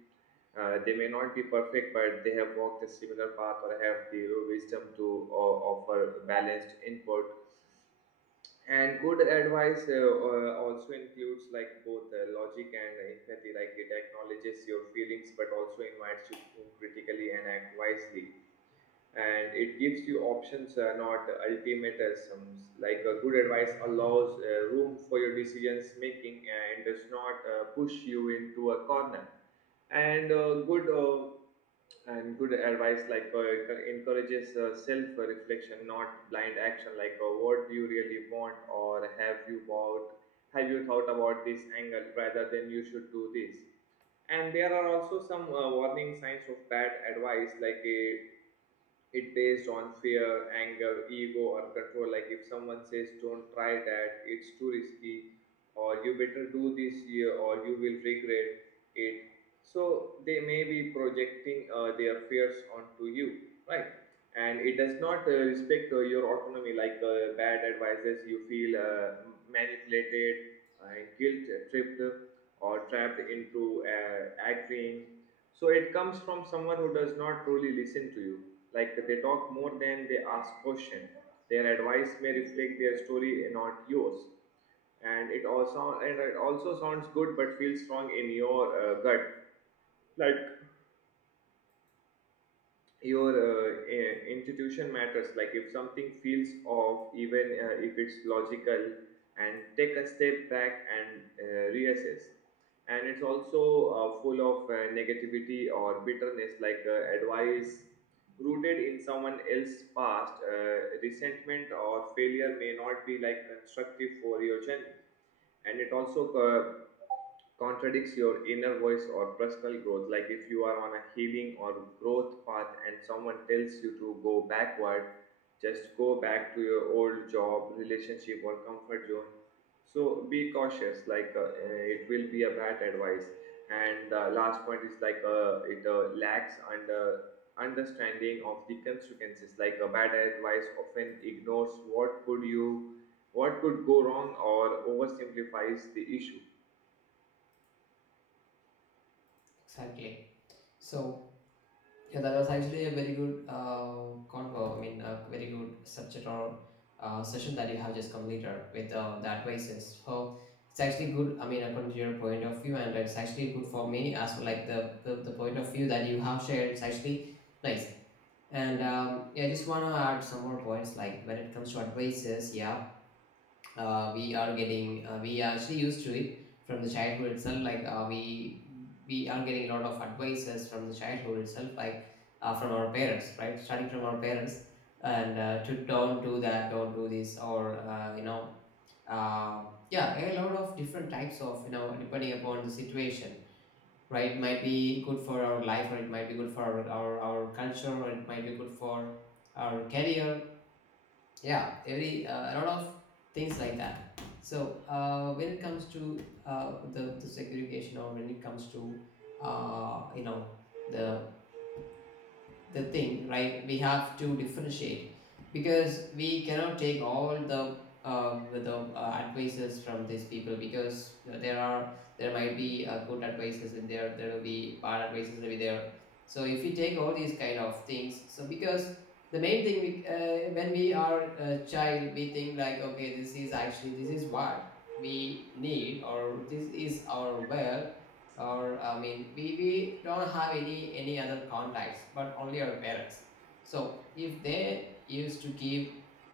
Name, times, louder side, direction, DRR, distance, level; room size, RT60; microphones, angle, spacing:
voice 1, 0.6-7.3 8.7-16.2 17.1-18.3 19.2-29.2 29.9-31.3 32.1-40.0 40.5-43.5 44.3-46.4 46.7-48.2 49.1-55.2 55.8-58.5 59.0-59.2 59.7-63.3 63.7-63.9 64.3-70.4 70.8-72.1 72.6-75.1 75.6-78.4 78.7-81.1 81.5-84.2 85.0-89.3 90.2-90.5 93.0-98.9 99.4-102.2 102.9-107.7 108.4-114.9 115.6-116.7 117.1-117.2 117.6-125.0 125.6-129.3 129.9-137.2 137.6-138.6 138.9-142.8 143.3-146.3 154.5-154.6 162.9-163.0 168.7-168.9 209.2-209.7 210.3-210.4 210.7-211.2 211.5-211.9 233.5-233.7 234.0-234.4 234.9-235.2, right 9 dB, 55° right, 10 dB, 0.4 m, -33 dB
voice 2, 149.7-150.1 150.8-151.1 152.1-156.5 157.0-160.5 160.8-167.3 167.6-167.8 168.5-172.8 173.7-176.3 176.7-181.9 182.4-184.6 185.0-188.5 189.1-189.6 189.9-193.3 194.1-199.1 199.5-200.4 201.4-202.9 203.3-208.9 209.4-210.4 210.9-211.2 212.7-217.7 218.0-221.9 222.2-225.8 226.3-228.9 229.3-234.6 235.0-237.8 238.4-243.2 243.7-245.9, left 2 dB, 75° left, -1 dB, 1.2 m, -35 dB
5.5 x 2.1 x 2.9 m, 0.66 s
cardioid pair, 130°, 14 cm